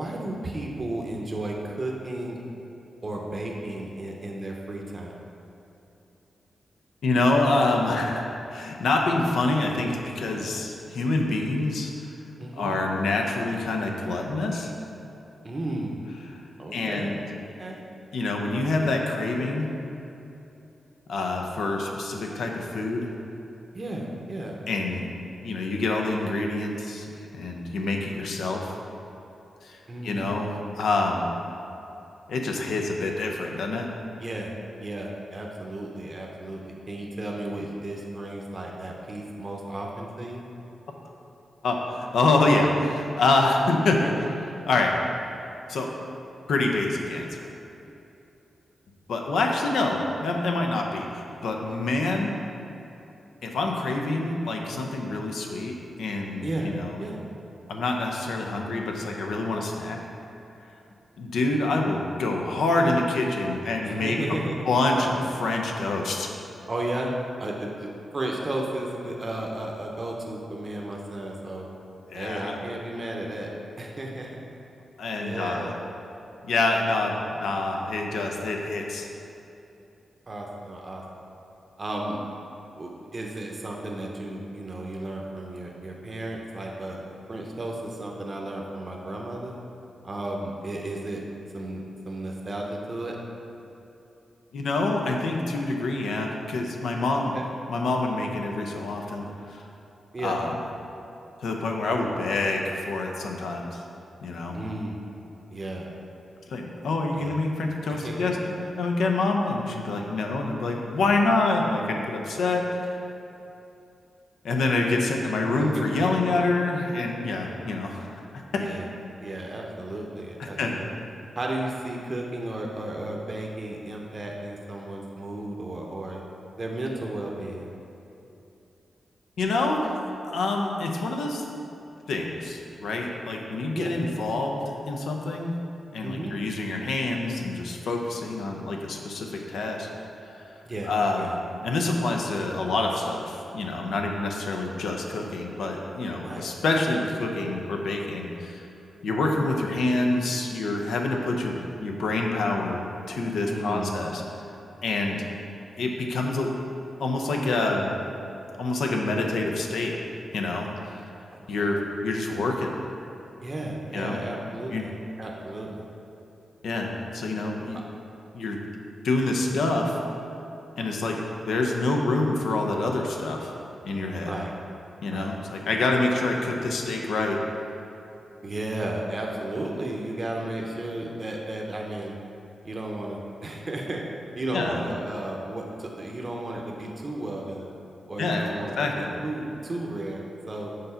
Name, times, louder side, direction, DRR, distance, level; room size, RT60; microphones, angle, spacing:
voice 1, 0.0-2.4 3.0-5.1 12.4-12.8 15.4-16.0 16.6-17.2 17.6-17.8 23.7-24.6 29.9-30.3 34.2-34.5 34.8-40.4 44.0-44.1 56.4-56.7 57.0-57.2 63.8-64.6 66.7-67.1 67.4-67.9 68.1-71.7 72.1-73.5 73.8-74.3 75.2-75.7 80.3-81.0 81.8-82.2 82.8-87.0 87.3-89.6 90.0-91.2 91.5-93.2 97.1-97.5 100.1-100.4 104.5-105.0 105.5-105.9 107.1-107.4 107.9-108.3 115.6-116.0 118.6-118.9 119.2-120.9 121.3-126.2 126.6-127.7 133.7-134.0 136.0-136.4 140.6-140.9 141.2-141.4 146.2-146.4 153.5-154.0 161.6-161.7 163.4-164.9 165.2-165.8 174.2-174.5 175.1-175.4 178.4-182.1 182.6-184.0 184.3-187.7 188.1-190.7, right 1 dB, 30° right, -1 dB, 0.7 m, -33 dB
voice 2, 7.0-8.2 8.5-11.9 12.6-14.7 16.3-16.4 16.7-17.2 18.1-19.7 21.1-23.1 24.7-25.1 25.4-27.1 27.3-28.8 29.6-29.8 30.0-31.3 32.3-33.9 41.6-44.0 44.7-44.9 45.7-45.9 46.5-47.5 49.1-52.3 53.4-57.0 57.7-60.0 61.2-64.4 64.7-66.3 72.1-72.6 75.0-75.7 76.4-79.1 94.5-97.3 97.7-99.6 100.2-100.5 101.4-103.8 104.2-104.6 106.5-113.0 114.4-118.1 120.4-120.8 129.4-130.1 130.3-131.4 132.1-134.6 134.9-135.6 135.9-139.9 140.2-140.3 140.9-141.4 141.6-148.6 149.0-154.2 154.8-155.2 155.8-156.5 157.0-157.9 158.6-160.0 160.3-161.0 161.5-161.8 162.0-162.7 163.9-164.2 164.7-164.8 166.6-167.8 168.3-168.6 169.0-170.0 170.8-171.2 171.5-173.5 173.8-174.3 175.0-177.4 184.5-184.8 188.2-189.1, left 2 dB, 90° left, 1 dB, 0.7 m, -26 dB
6.7 x 3.9 x 5.6 m, 2.8 s
wide cardioid pair, 115°, 0 cm